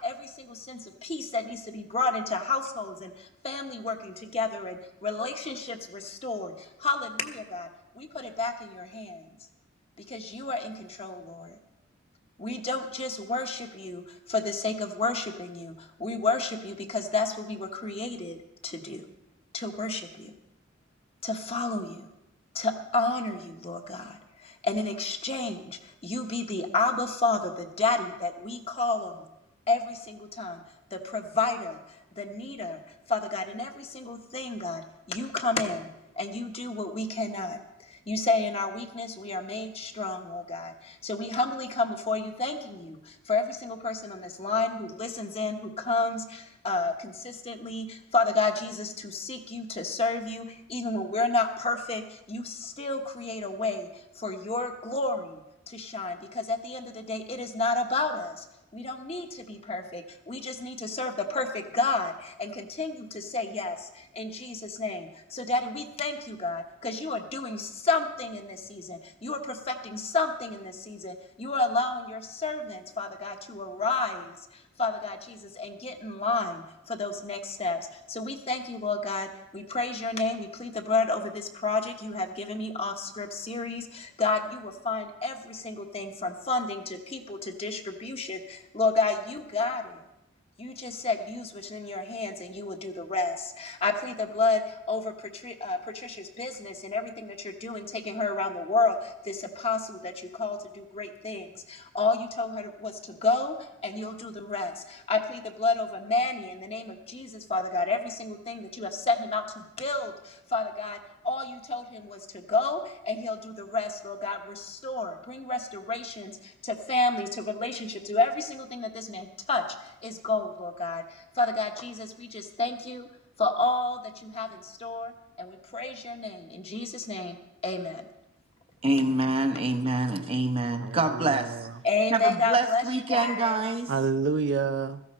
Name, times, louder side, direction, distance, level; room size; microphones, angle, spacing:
voice 1, 0.0-7.7 7.9-9.2 10.1-11.6 12.4-18.4 18.6-19.0 19.5-20.3 21.2-22.1 22.5-29.3 29.7-30.6 30.9-32.8 33.1-35.9 36.2-53.9 54.2-58.4 58.7-90.0 90.6-111.0 111.2-123.1 123.4-125.1 125.4-128.0 131.8-132.8 133.1-133.6, left 3 dB, 30° left, 1.1 m, -31 dB
voice 2, 128.8-131.7 132.1-133.9, right 2 dB, 30° right, 0.9 m, -26 dB
voice 3, 130.8-131.7 133.9-135.0, right 5 dB, 60° right, 0.5 m, -28 dB
16.0 x 14.0 x 4.3 m
head